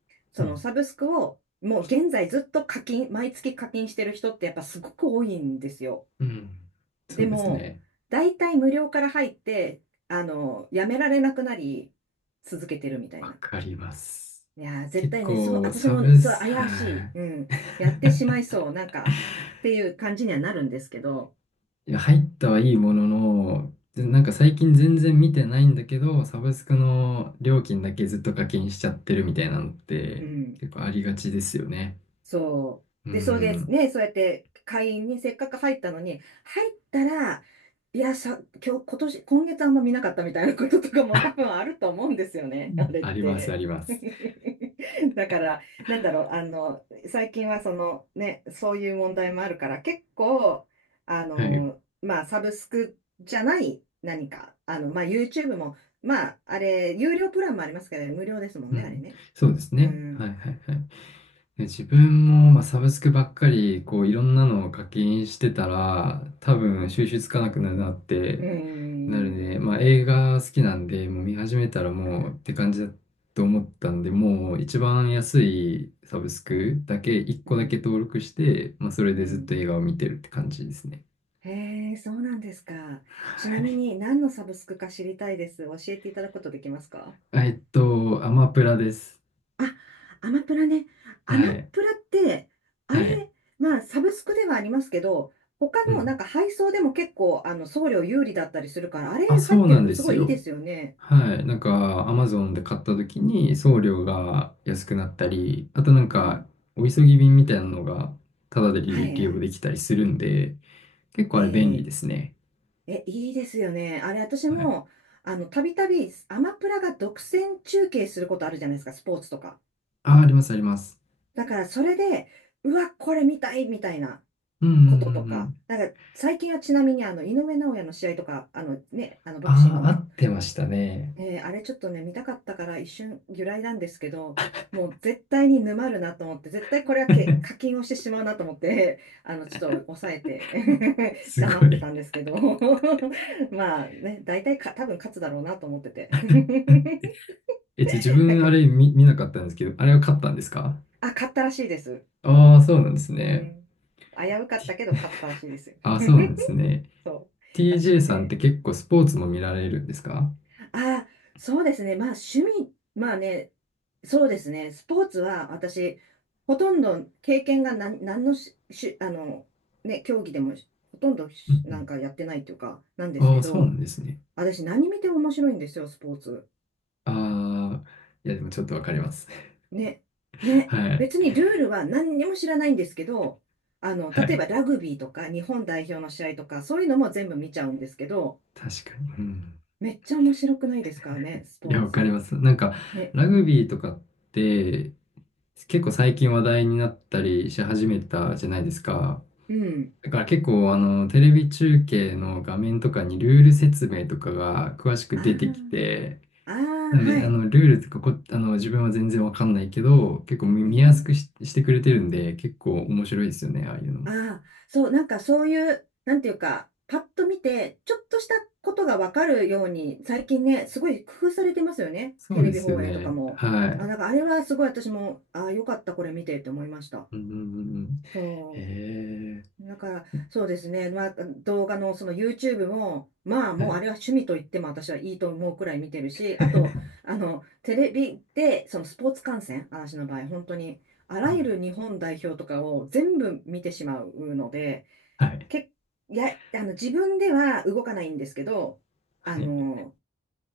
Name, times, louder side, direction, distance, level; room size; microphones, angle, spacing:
voice 1, 0.3-1.3 1.6-6.0 7.1-7.6 8.1-9.8 10.1-11.9 12.5-13.3 14.6-17.4 17.8-19.1 19.6-21.3 30.2-30.6 32.3-32.8 33.1-34.4 34.7-37.4 37.9-43.5 43.9-50.6 51.1-51.7 52.0-52.9 53.3-53.8 54.0-55.7 56.0-59.1 59.8-60.2 68.4-69.5 72.1-72.3 76.5-76.7 77.5-77.7 79.1-79.5 81.4-83.0 83.4-87.1 89.6-92.4 92.9-93.2 93.6-95.2 95.6-100.9 106.1-106.3 108.9-109.3 111.3-111.8 112.9-114.8 115.2-118.8 119.1-119.5 121.4-124.2 125.3-125.4 125.7-125.9 126.1-129.9 131.2-134.3 134.7-147.1 147.9-148.2 151.0-152.0 153.2-153.6 154.2-155.6 155.9-156.5 157.1-157.2 157.5-157.8 158.1-158.2 160.7-161.0 161.4-162.7 163.0-163.4 164.0-165.9 166.5-169.4 169.8-170.6 171.0-173.7 174.4-176.4 179.7-179.9 180.4-180.7 181.0-183.3 183.8-188.3 189.8-192.1 192.9-193.1 199.5-199.9 205.2-205.7 206.5-207.3 210.6-211.0 214.1-215.8 216.1-216.6 216.9-222.1 222.3-223.3 223.8-227.0 228.1-228.6 229.6-236.7 237.1-237.4 237.6-240.7 241.1-244.8 245.5-245.6 246.1-248.7 249.3-250.0, right 3 dB, 55° right, 0.5 m, -26 dB
voice 2, 7.1-7.7 13.2-14.0 15.0-17.1 17.5-18.2 19.1-19.6 21.9-23.7 24.0-30.2 30.6-31.9 33.1-33.6 41.1-41.3 42.7-43.8 45.9-46.0 51.4-51.6 58.7-61.2 61.6-68.5 69.1-72.9 73.4-81.0 83.1-83.7 87.3-89.0 91.3-91.6 92.9-93.2 95.9-96.0 99.3-100.3 101.0-106.4 106.8-108.2 108.5-110.6 111.2-112.3 114.5-114.7 120.0-120.9 124.6-125.5 129.4-131.1 134.4-134.6 136.6-136.7 137.1-137.4 139.5-139.8 140.4-140.8 141.4-141.8 143.2-143.3 146.1-146.4 146.7-146.8 147.8-150.8 152.2-153.5 154.9-155.4 155.8-156.8 157.5-160.3 171.5-171.8 173.2-174.2 177.1-178.0 178.2-179.5 180.4-181.0 184.1-184.4 188.6-189.5 191.1-191.2 191.6-194.0 194.3-194.9 195.7-199.2 200.0-206.1 206.9-214.1 222.3-223.9 227.1-228.2 228.6-229.4 230.1-230.2 233.6-233.7 236.4-236.7 245.2-245.4 249.2-249.5, left 2 dB, 30° left, 0.4 m, -21 dB
2.9 x 2.2 x 2.5 m
head